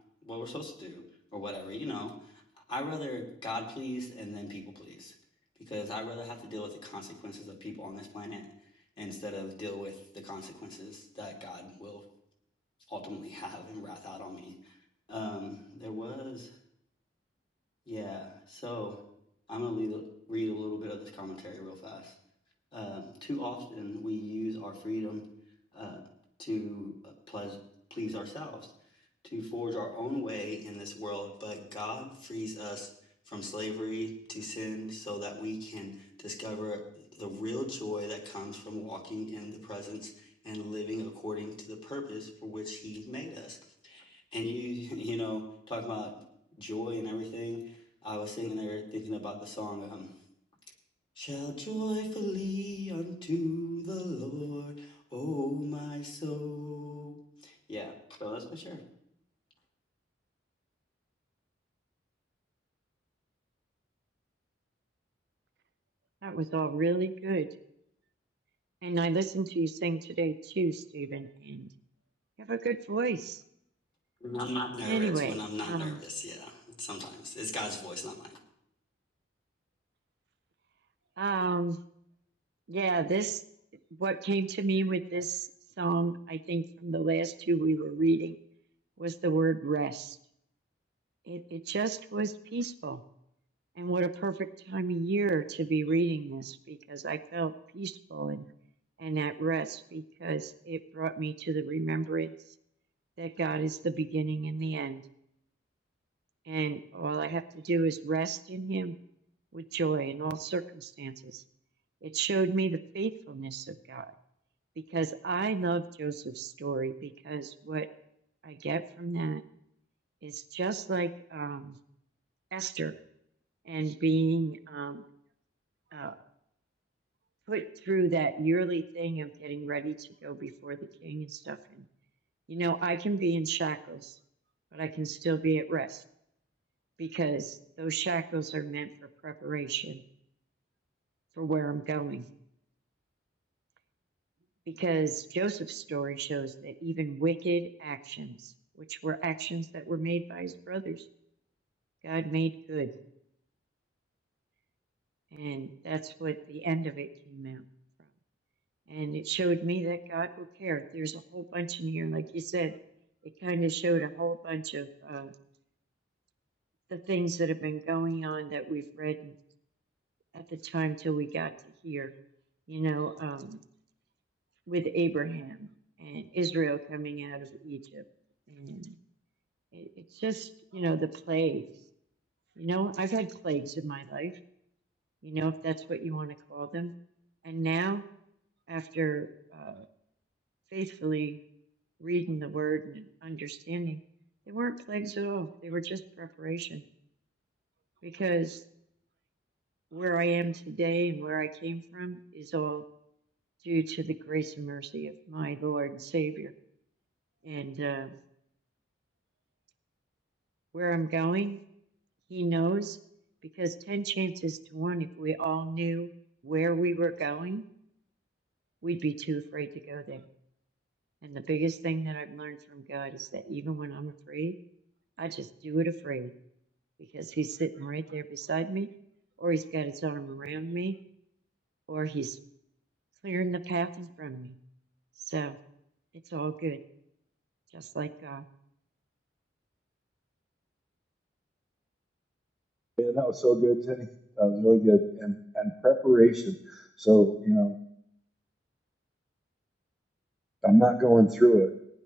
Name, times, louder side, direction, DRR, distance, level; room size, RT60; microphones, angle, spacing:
voice 1, 0.2-1.0 1.3-2.4 2.7-5.1 5.6-8.5 9.0-12.0 12.9-14.8 15.1-16.6 17.9-19.0 19.5-20.0 20.3-22.1 22.7-25.2 25.7-26.0 26.4-27.6 27.9-28.7 29.3-32.9 33.3-43.6 43.8-46.1 46.6-50.1 51.2-58.8 74.2-78.4, left 1 dB, 30° left, 0 dB, 2.6 m, -38 dB
voice 2, 66.2-67.5 68.8-71.7 72.4-73.4 74.8-75.3 75.6-76.0 81.2-81.8 82.7-83.4 84.0-85.5 85.8-88.4 89.0-90.2 91.3-93.0 93.8-98.5 99.0-102.3 103.2-105.0 106.5-108.9 109.5-111.4 112.0-114.1 114.9-117.9 118.4-119.4 120.2-121.8 122.5-122.9 123.7-125.0 125.9-126.1 127.5-131.8 132.5-134.1 134.7-136.0 137.0-140.0 141.4-142.3 144.7-148.5 148.8-151.0 152.0-152.9 155.3-157.6 158.9-162.7 163.4-165.3 166.9-169.3 170.3-171.5 171.8-172.1 172.7-173.6 174.7-175.7 176.0-178.0 178.5-178.9 179.7-179.9 180.1-181.6 182.6-184.3 185.2-186.9 187.4-188.0 188.7-189.9 190.7-191.4 192.0-194.0 194.5-196.8 198.0-198.6 199.9-202.8 203.6-206.5 207.4-208.1 210.7-211.6 212.3-213.0 213.6-216.1 216.4-217.6 218.8-220.2 221.2-224.6 225.2-226.3 227.1-228.9 229.4-231.0 231.9-232.4 233.2-234.6 235.3-235.6 236.3-236.8 237.7-238.4, right 3 dB, 60° right, 12 dB, 0.5 m, -32 dB
voice 3, 243.0-244.1 244.4-246.5 247.0-247.7 250.6-251.7, equal, ahead, 4 dB, 0.5 m, -22 dB
18.0 x 10.5 x 3.3 m, 0.72 s
head